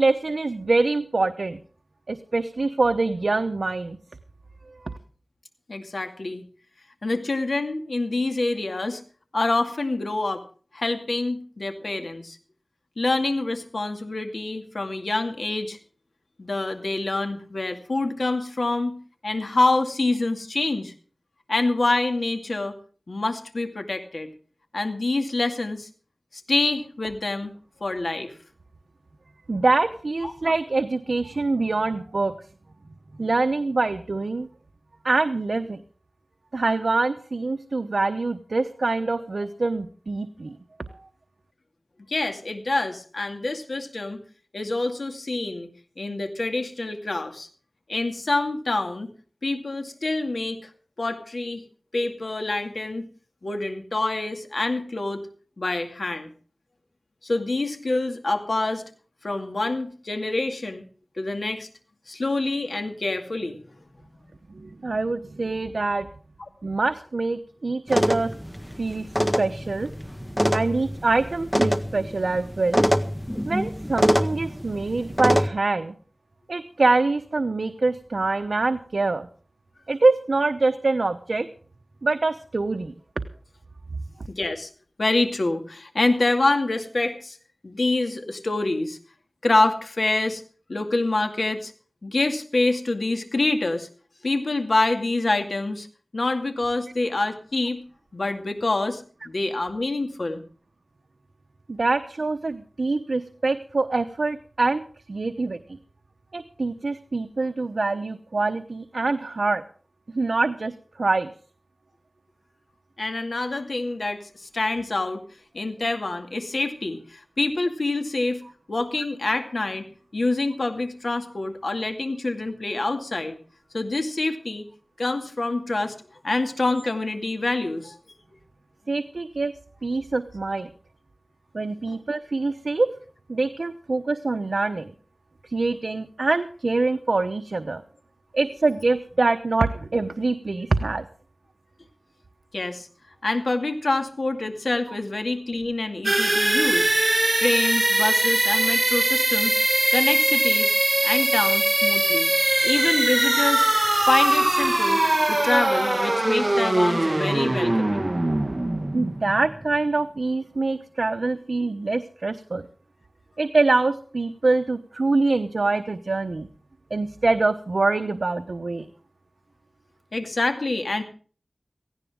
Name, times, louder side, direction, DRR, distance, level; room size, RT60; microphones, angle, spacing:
voice 1, 0.0-1.6 2.1-4.0 4.8-5.0 29.5-32.3 33.2-34.5 35.0-35.8 36.5-40.6 40.9-41.0 64.5-66.1 66.6-68.3 68.8-69.1 69.4-69.9 70.5-72.8 73.4-75.9 76.5-79.3 79.9-81.5 82.0-82.9 101.7-104.8 105.1-105.6 106.3-109.6 110.1-110.7 111.0-111.3 128.9-129.5 129.8-130.7 131.5-132.9 133.3-134.9 135.5-137.8 138.3-141.0 158.9-162.6 163.4-166.5 166.9-168.9, right 3 dB, 90° right, 6 dB, 1.0 m, -24 dB
voice 2, 5.7-6.4 7.0-9.0 9.3-10.4 10.7-12.4 13.0-15.8 16.4-18.9 19.2-20.9 21.5-22.8 23.1-24.3 24.7-25.9 26.3-27.5 27.8-28.3 30.2-30.3 42.1-44.2 44.5-45.7 46.0-47.5 47.9-49.1 49.4-50.7 51.0-51.6 51.9-53.1 53.4-55.2 55.6-56.3 57.2-58.8 59.2-60.8 61.2-61.7 62.1-63.6 63.9-64.0 69.8-70.3 84.3-84.7 85.0-87.4 87.6-89.0 89.4-90.4 90.7-91.7 92.0-93.9 94.2-95.9 96.1-97.8 98.1-100.4 113.0-115.2 115.5-118.4 118.7-119.9 120.1-123.4 123.7-124.6 125.0-125.9 126.2-128.0 131.9-132.0 142.5-142.9 143.2-146.9 147.4-149.6 149.9-150.7 151.0-152.3 152.6-153.7 154.1-155.0 155.3-158.1 170.1-171.0, left 2 dB, 80° left, 6 dB, 2.3 m, -26 dB
sound 1, 67.9-75.5, equal, 5° left, 1.6 m, -25 dB
sound 2, 146.0-159.7, right 1 dB, 40° right, 1.5 m, -21 dB
17.5 x 16.0 x 3.6 m, 0.42 s
wide cardioid pair, 55°, 0 cm